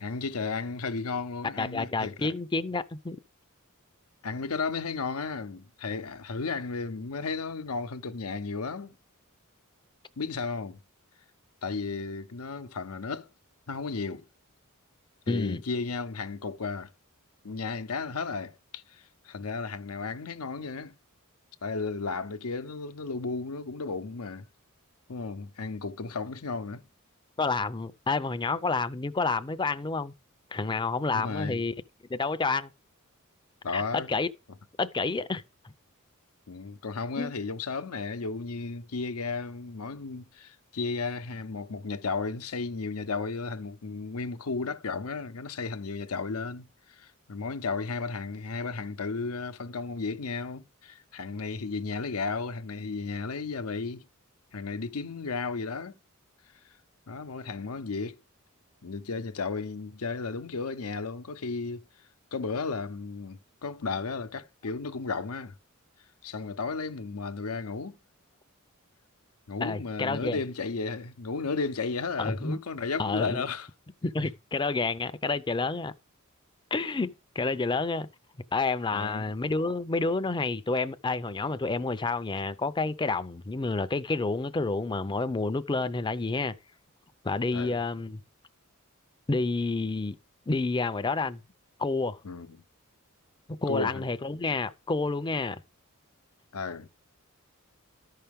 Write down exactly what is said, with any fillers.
Ăn chứ trời, ăn hơi bị ngon luôn, À trời ăn trời trời, thiệt á. chiến chiến đó. Ăn mấy cái đó mới thấy ngon á. Thề, thử ăn thì mới thấy nó ngon hơn cơm nhà nhiều lắm. Biết sao không? Tại vì nó phần là nó ít, nó không có nhiều, thì Ừ. chia nhau hàng cục à, nhà hàng cá là hết rồi, thành ra là hàng nào ăn thấy ngon vậy á. Tại là làm này kia nó nó lu bu nó cũng đói bụng mà, đúng không? Ăn cục cơm không thấy ngon nữa. Có làm ai mà hồi nhỏ có làm, nhưng có làm mới có ăn đúng không? Thằng nào không Đúng làm á rồi thì thì đâu có cho ăn. Ích đó. kỷ, ích kỷ á. Ừ, còn không á thì trong xóm này ví dụ như chia ra mỗi chia ra ha- một một nhà chòi, xây nhiều nhà chòi vô thành một nguyên một khu đất rộng á, cái nó xây thành nhiều nhà chòi lên, rồi mỗi chòi hai ba thằng, hai ba thằng tự ờ, phân công công việc với nhau. Thằng này thì về nhà lấy gạo, thằng này thì về nhà lấy gia vị, thằng này đi kiếm rau gì đó. Đó, mỗi thằng mỗi việc. Rồi chơi nhà chòi chơi là đúng kiểu ở nhà luôn. Có khi có bữa là có một đợt á là cắt kiểu nó cũng rộng á, xong rồi tối lấy mùng mền rồi ra ngủ, ngủ Ờ, mà cái đó nửa gàn. đêm chạy về, ngủ nửa đêm chạy về hết Ờ. rồi, có có đợi giấc ngủ lại Ờ. đâu. Cái đó gàn á, cái đó trời lớn á, cái đó trời lớn á. Ở em Ờ, là mấy đứa mấy đứa nó hay tụi em, ê hồi nhỏ mà tụi em ngồi sau nhà có cái cái đồng, nhưng mà là cái cái ruộng á, cái ruộng mà mỗi mùa nước lên hay là gì ha, là đi ờ, um, đi đi ra ngoài đó đó anh. Cua, ừ, cua là cua hả? ăn thiệt luôn nha, cua luôn nha. Ờ,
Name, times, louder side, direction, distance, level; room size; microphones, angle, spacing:
voice 1, 0.0-2.3 4.2-8.9 10.2-10.8 11.6-13.3 13.7-14.2 15.3-16.9 17.4-21.0 21.6-24.5 25.1-26.8 31.1-31.6 33.6-34.1 36.5-54.0 54.5-55.9 57.1-58.2 58.8-61.8 62.3-65.5 66.2-67.9 69.5-73.7 74.2-74.3 78.9-79.2 87.5-87.8 92.2-92.6 93.7-94.1 96.5-96.9, left 4 dB, 85° left, 0.7 m, -34 dB
voice 2, 1.6-3.2 15.3-15.6 27.4-30.1 30.5-31.7 32.1-32.7 33.7-34.3 34.8-35.7 37.2-37.3 69.6-70.4 72.2-72.6 73.0-73.4 74.0-75.9 76.7-78.1 78.5-86.5 87.2-88.2 89.3-90.2 90.5-91.4 91.8-92.2 93.5-95.6, left 3 dB, 20° left, 0.5 m, -29 dB
13.5 x 5.7 x 3.6 m
head